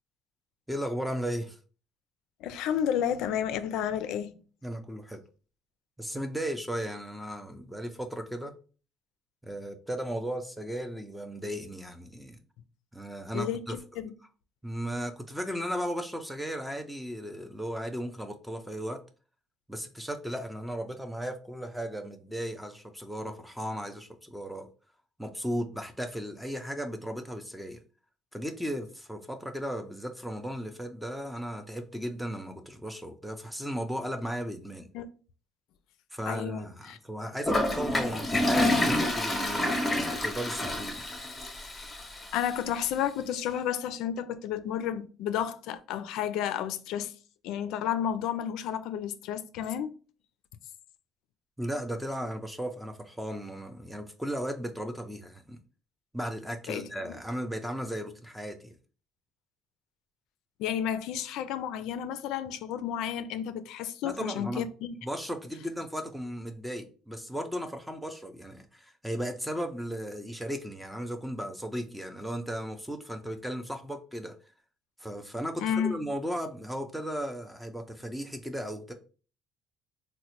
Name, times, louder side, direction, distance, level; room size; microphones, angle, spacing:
voice 1, 0.7-1.6 4.6-5.2 6.0-8.5 9.4-12.4 12.9-13.7 14.6-19.0 19.7-24.7 25.2-27.8 28.3-34.9 36.1-41.0 51.6-55.6 56.1-58.7 64.0-64.7 65.0-74.3 75.0-78.9, equal, 5° right, 0.4 m, -36 dB
voice 2, 2.4-4.4 13.3-14.1 34.9-35.1 36.3-37.0 42.3-47.1 47.4-49.9 56.7-57.1 60.6-65.0 75.6-76.0, left 9 dB, 75° left, 0.3 m, -31 dB
Toilet flush, 37.5-42.5, left 1 dB, 15° left, 0.8 m, -28 dB
3.8 x 2.1 x 2.9 m
cardioid pair, 110°, 0 cm